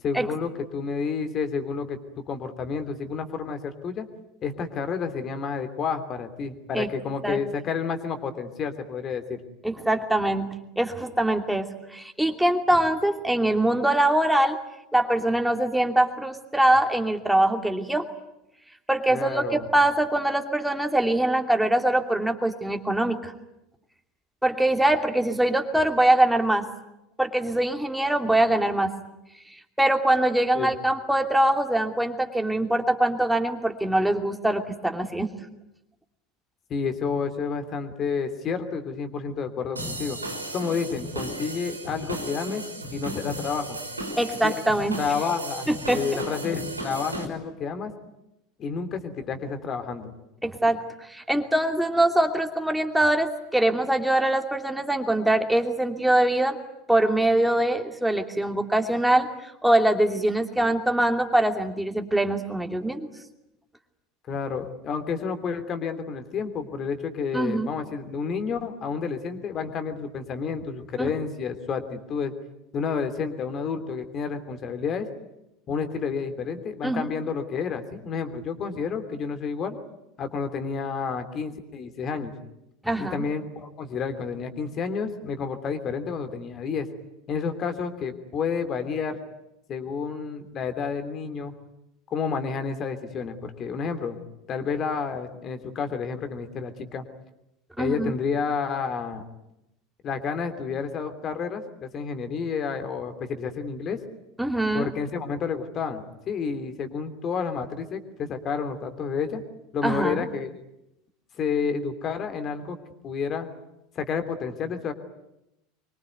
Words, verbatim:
Según Ex- lo que tú me dices, según lo que tu comportamiento, según una forma de ser tuya, estas carreras serían más adecuadas para ti, para que como que exact- sacar el máximo potencial, se podría decir. Exactamente, es justamente eso. Y que entonces en el mundo laboral la persona no se sienta frustrada en el trabajo que eligió, porque eso es lo que Claro, pasa cuando las personas eligen la carrera solo por una cuestión económica. Porque dice, ay, porque si soy doctor voy a ganar más, porque si soy ingeniero voy a ganar más. Pero cuando llegan al sí. campo de trabajo se dan cuenta que no importa cuánto ganen porque no les gusta lo que están haciendo. Sí, eso, eso es bastante cierto y estoy cien por ciento de acuerdo contigo. Como dicen, consigue algo que ames y no será trabajo. Sí, Exactamente. trabaja. Eh, la frase es, trabaja en algo que amas y nunca sentirás que estás trabajando. Exacto. Entonces nosotros como orientadores queremos ayudar a las personas a encontrar ese sentido de vida por medio de su elección vocacional o de las decisiones que van tomando para sentirse plenos con ellos mismos. Claro, aunque eso no puede ir cambiando con el tiempo, por el hecho de que, Ujú, vamos a decir, de un niño a un adolescente van cambiando sus pensamientos, sus ujú. creencias, sus actitudes. De un adolescente a un adulto que tiene responsabilidades, un estilo de vida diferente, van Ujú, cambiando lo que era, ¿sí? Un ejemplo, yo considero que yo no soy igual a cuando tenía quince y dieciséis años. Y ajá, también puedo considerar que cuando tenía quince años me comportaba diferente cuando tenía diez. En esos casos que puede variar según la edad del niño, cómo manejan esas decisiones. Porque, un ejemplo, tal vez la, en su caso, el ejemplo que me diste la chica, ella ujú, tendría las ganas de estudiar esas dos carreras, ya sea ingeniería o especialización en inglés, ujú, porque en ese momento le gustaban, ¿sí? Y según todas las matrices que sacaron los datos de ella, lo mejor era ajá, que se educara en algo que pudiera sacar el potencial de su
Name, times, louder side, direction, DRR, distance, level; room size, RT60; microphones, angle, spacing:
voice 1, 0.0-2.0 2.3-4.1 4.4-9.4 19.1-19.7 30.5-30.7 36.7-40.2 40.5-42.6 42.9-43.8 44.4-44.5 45.0-47.9 48.6-50.1 64.3-72.3 72.7-75.1 75.7-79.8 80.2-82.3 83.0-86.9 87.3-89.2 89.7-91.5 92.1-94.2 94.5-97.0 97.8-99.2 100.0-104.0 104.7-109.4 109.7-110.5 111.4-112.8 113.0-113.5 113.9-114.9, left 5 dB, 35° left, 9 dB, 3.1 m, -30 dB
voice 2, 9.6-14.6 14.9-18.0 18.9-23.3 24.4-26.6 27.2-28.9 29.8-35.3 44.2-45.0 45.7-46.0 50.4-56.6 56.9-59.3 59.6-63.1 67.3-67.7 71.0-71.1 76.8-77.1 82.8-83.2 97.8-98.1 104.4-104.9 109.8-110.3, right 1 dB, 5° right, 4 dB, 2.8 m, -23 dB
sound 1, 39.8-47.3, right 1 dB, 85° right, 3.9 m, -35 dB
25.5 x 24.0 x 9.4 m, 0.90 s
figure-of-eight pair, 75°, 0 cm